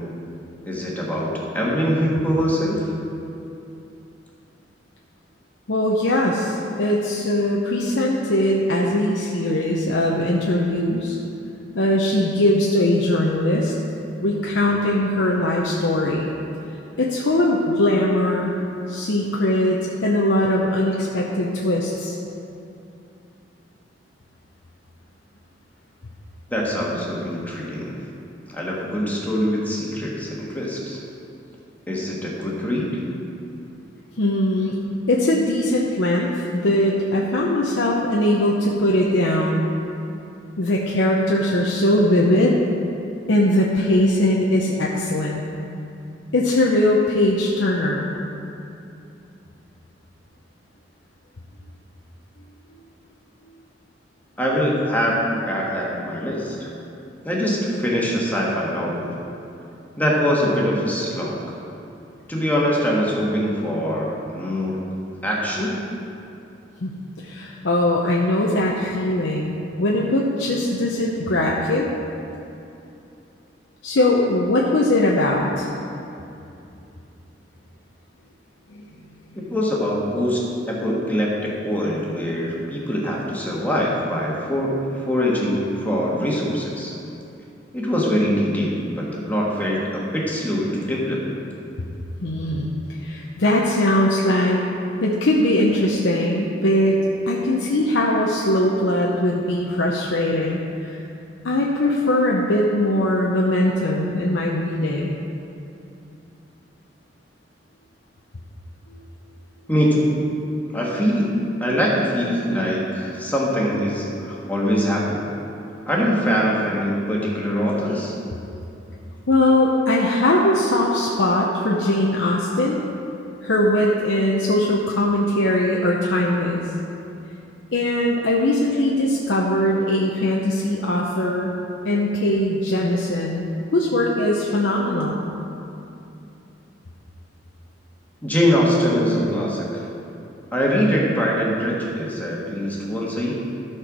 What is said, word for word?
Is it about empowering herself? Well, yes, it's uh, presented as a series of interviews uh, she gives to a journalist recounting her life story. It's full of glamour, secrets, and a lot of unexpected twists. That sounds so intriguing. I love a good story with secrets and twists. Is it a quick read? Hmm, it's a decent length, but I found myself unable to put it down. The characters are so vivid, and the pacing is excellent. It's a real page turner. I will have to add that to my list. I just finished a sci fi novel. That was a bit of a slog. To be honest, I was hoping for more action. Oh, I know that feeling when a book just doesn't grab you. So, what was it about? It was about post-apocalyptic world where people have to survive by for- foraging for resources. It was very detailed, but the plot felt a bit slow to develop. Hmm. That sounds like it could be interesting, but I can see how a slow plot would be frustrating. I prefer a bit more momentum in my reading. Me too. I feel I like to feel like something is always happening. Are you a fan of any particular authors? Well, I have a soft spot for Jane Austen. Her wit and social commentary are timeless. And I recently discovered a fantasy author, N K. Jemisin, whose work is phenomenal. Jane Austen is a classic. I read it Pride and Prejudice at least once a year.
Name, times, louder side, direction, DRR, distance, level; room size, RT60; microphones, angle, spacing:
voice 1, 0.6-2.9 26.5-28.0 28.5-31.0 31.9-33.0 54.4-56.7 57.2-59.1 60.0-61.6 62.3-64.8 65.2-65.8 79.3-87.0 87.7-91.2 109.7-110.2 110.7-111.3 111.6-115.2 115.9-118.1 138.2-139.9 140.5-143.3, equal, 10° left, -4 dB, 1.5 m, -23 dB
voice 2, 5.7-11.2 11.7-13.7 14.2-16.3 17.0-18.5 18.9-22.2 34.2-34.7 35.1-39.7 40.6-42.6 43.3-45.4 46.3-48.1 66.8-66.9 67.2-71.9 73.8-75.7 78.7-78.8 92.2-92.7 93.0-94.6 95.0-97.0 97.3-101.0 101.4-105.1 108.9-109.0 119.3-122.8 123.4-126.6 127.7-131.5 131.8-133.5 133.7-135.2, left 1 dB, 85° left, -2 dB, 0.8 m, -20 dB
13.5 x 4.6 x 6.0 m, 2.8 s
head